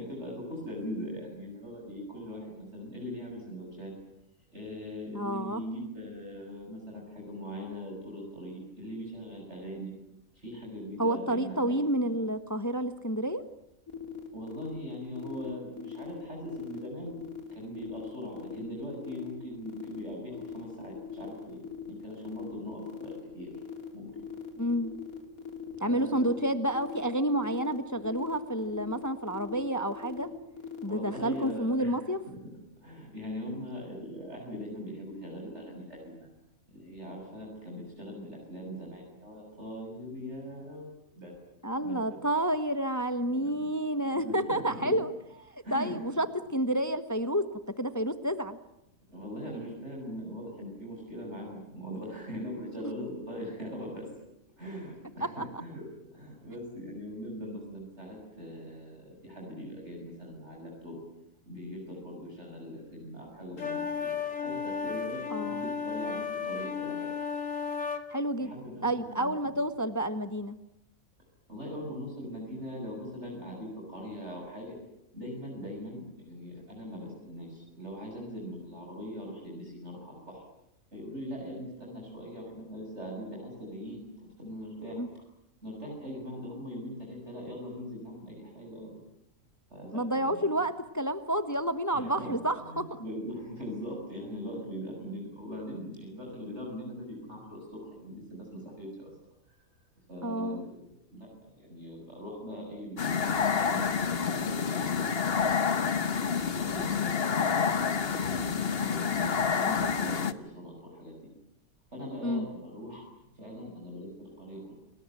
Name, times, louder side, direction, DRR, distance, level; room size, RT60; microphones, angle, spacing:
voice 1, 0.0-3.9 4.5-9.9 10.3-11.8 14.3-17.1 17.5-21.6 21.9-23.5 23.9-24.3 25.8-26.3 30.9-32.0 32.3-36.3 36.7-41.3 41.8-42.2 43.2-43.8 44.0-44.9 45.6-45.9 49.1-54.1 54.6-55.8 56.1-61.0 61.5-67.1 68.4-69.6 71.5-74.8 75.1-80.4 80.9-84.0 84.4-85.0 85.6-89.0 89.7-90.4 91.9-92.3 92.6-99.1 100.1-100.7 101.1-103.3 103.6-105.6 106.4-111.1 111.9-113.0 113.4-114.7, equal, 50° right, -1 dB, 7.5 m, -41 dB
voice 2, 5.1-5.6 11.0-13.4 24.6-24.9 25.8-30.3 30.8-32.2 41.6-45.1 45.7-46.3 46.5-47.5 47.8-48.6 52.8-52.9 55.2-55.4 65.3-65.7 68.1-68.5 68.8-70.6 85.0-85.1 89.9-92.8 100.2-100.6 112.2-112.5, right 1 dB, 15° left, 10 dB, 1.3 m, -29 dB
sound 1, 13.9-31.6, left 7 dB, 75° left, 4.2 m, -42 dB
sound 2, 63.6-68.1, left 6 dB, 60° left, 2.5 m, -34 dB
sound 3, 103.0-110.3, left 6 dB, 45° left, 1.3 m, -28 dB
29.5 x 20.5 x 9.2 m, 0.85 s
omnidirectional pair, 1.5 m